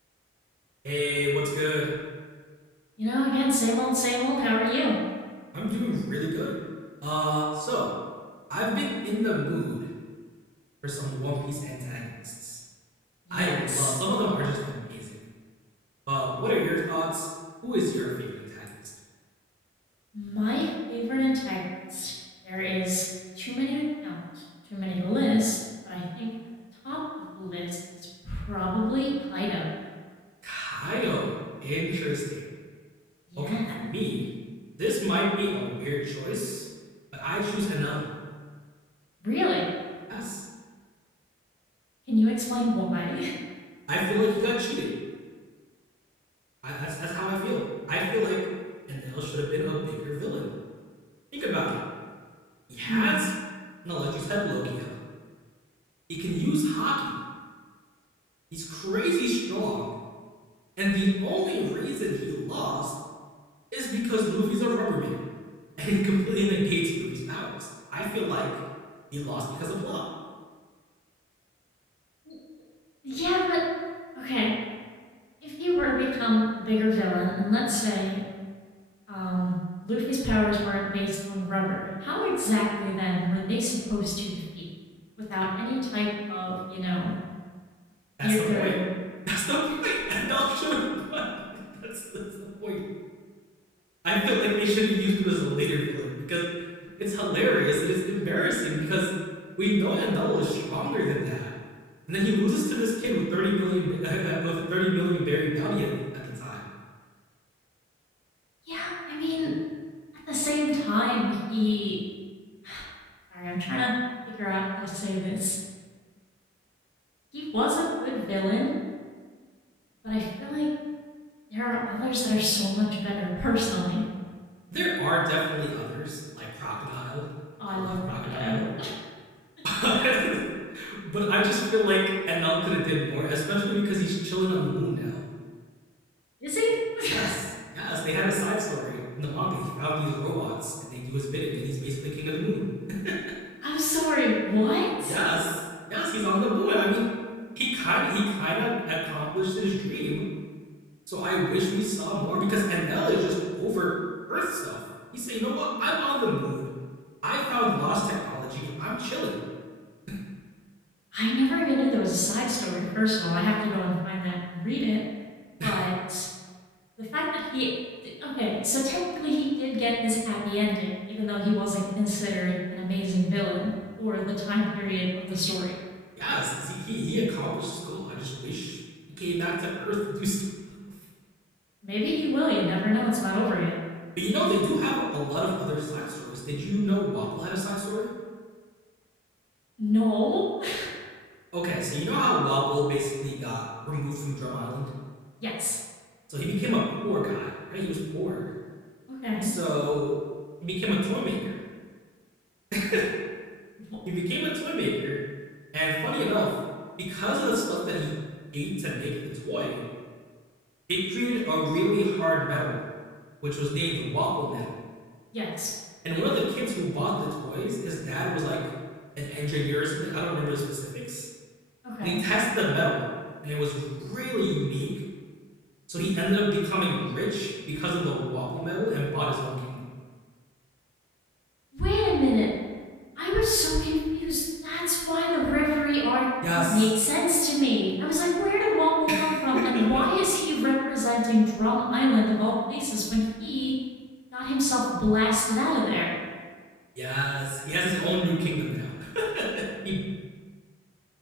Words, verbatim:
Hey, what's good? You know, again, same old, same old. How are you? I'm doing really good. Uh, so I've been in the mood for some One Piece antagonists. I love Yes. some of them are just amazing. Uh, what are your thoughts? Who is your favorite antagonist? My favorite antagonist. There is too many to count, too many to list, but I think at the top of the list is probably Kaido. Kaido. Interesting. Okay, for Yeah. me, this might be a weird choice, but I choose Enel. Really? Yes, Can you explain why? I feel like he got cheated. I, that's that's how I feel. I feel like Enel should have been a bigger villain. Think about it. He has Hmm. an electric type Logia. He can use hockey. He's crazy strong. And the only reason he lost is because Luffy's a rubberman. And he completely negates Luffy's powers. I feel like he lost because of plot. Yeah, but okay. If you were to become a bigger villain, and let's say um, Luffy's powers weren't based on rubber, how exactly then were they supposed to defeat without any type of, you know, That's the point. either. That's the point. Enel should have won. That's, that's the point. I feel like they should have used him as a later villain because it's hilarious and it's embarrassing because we know Enel is stronger than that. And then he loses to this kid with thirty million uh, with thirty million berry bounty at, at the time. Yeah, I mean, at the same time, he. Sorry, I'm trying to figure out how to say this. He was a good villain, but I feel like there are others that are so much better personally. There are definitely others, like Crocodile. Oh, I I love love Crocodile. Crocodile. But I just feel like Enel could have did more, especially because he's chilling on the moon now. Is he? Yes, yes, they had a side story in the manga. He found these robots and they do his bidding, and he's basically king of the moon. I'm sorry, what? Yes, yes, he's on the moon. I mean, he kind of, he kind of accomplished his dream. So I wish we saw more because Enel is just over Earth stuff. He said, you know what? I'm on the moon. I found lost technology. I'm chilling. I never even knew there was a side story. First of all, I have to go and find that and read it. But the fact that he. Okay, so technically he did get his happy ending, even though he wasn't considered an amazing villain for the time period of the story. Yes, he, he, he accomplished his goal. I just wish he came back to Earth to do stuff. Maybe he will, you never know, it's not over yet. But you know, they do have a lot of other side stories. Did you know Wapol had a side story? No? Okay, so you know how Wapol basically got removed from Drum Island? Yes. So he became a poor guy, right? He was poor. Okay. So he became a toy maker. He became a toy maker, and funny enough, because of the stuff that he ate to make the toy, it created a really hard metal, which was named Wapol metal. Yes. And one of the kids who bought the toys, his dad was like an engineer or something. I don't remember the specifics. And he Okay. tested the metal, and it was really unique. So he ended up becoming rich because of the Wapol metal and bought his own kingdom. Wait a minute. I was so confused. That's why the Reverie art made Yes. sense to me. I was like, where did Wobble come from? And why is he representing Drum Island of all places when he got himself blasted out of there? Yes. He has his own new kingdom now. he,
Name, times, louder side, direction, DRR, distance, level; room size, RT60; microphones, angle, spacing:
voice 1, 0.8-1.9 5.5-6.5 7.0-7.9 8.5-9.9 10.8-12.6 13.3-15.2 16.1-17.3 17.6-18.7 30.4-31.4 31.6-32.5 33.4-34.3 34.8-36.7 37.1-38.0 40.1-40.4 43.9-44.9 46.6-48.4 48.9-50.5 51.3-51.8 52.7-53.3 53.8-54.9 56.1-57.2 58.5-59.9 60.8-62.9 63.7-65.2 65.8-67.5 67.9-68.5 69.1-70.0 88.2-88.7 89.3-92.8 94.0-96.7 97.0-99.1 99.6-101.5 102.1-106.6 124.7-127.3 127.7-128.7 129.6-130.4 130.7-135.2 137.1-137.3 137.7-143.3 145.1-145.6 145.8-147.1 147.6-150.3 151.1-153.9 154.3-154.8 155.1-156.7 157.2-159.4 160.1-160.2 165.6-165.9 176.2-178.8 179.2-180.4 184.2-188.1 191.5-194.9 196.3-198.5 199.4-200.1 200.6-201.6 202.7-203.1 204.1-205.2 205.7-206.5 207.0-208.1 208.5-209.8 210.9-212.8 213.4-214.8 216.0-218.6 219.2-221.3 222.0-223.0 223.4-224.9 225.9-229.8 236.4-236.8 239.1-240.0 247.0-250.0, equal, 45° right, -4 dB, 0.6 m, -28 dB
voice 2, 3.0-5.0 13.3-13.9 20.1-21.6 21.9-22.1 22.4-23.1 23.4-24.4 24.7-25.6 25.8-26.3 26.8-27.0 27.3-27.7 28.2-29.7 33.3-33.8 39.2-39.7 42.1-43.3 52.9-53.2 72.3-72.4 73.0-73.6 74.1-74.5 75.4-78.2 79.1-79.6 79.8-84.6 85.3-87.2 88.2-88.9 108.7-109.5 110.3-112.0 112.6-112.8 113.3-113.9 114.3-115.6 117.3-118.7 120.0-120.7 121.5-124.1 127.6-128.9 136.4-137.3 143.6-145.2 161.1-165.0 165.6-166.3 167.0-167.7 168.2-173.7 174.0-175.7 181.8-183.8 189.8-190.9 195.4-195.8 199.1-199.5 215.3-215.7 221.8-222.2 231.7-232.5 233.2-236.3 236.6-243.7 244.3-246.1, left 1 dB, 65° left, -5 dB, 0.7 m, -26 dB
3.2 x 2.2 x 2.5 m, 1.5 s
head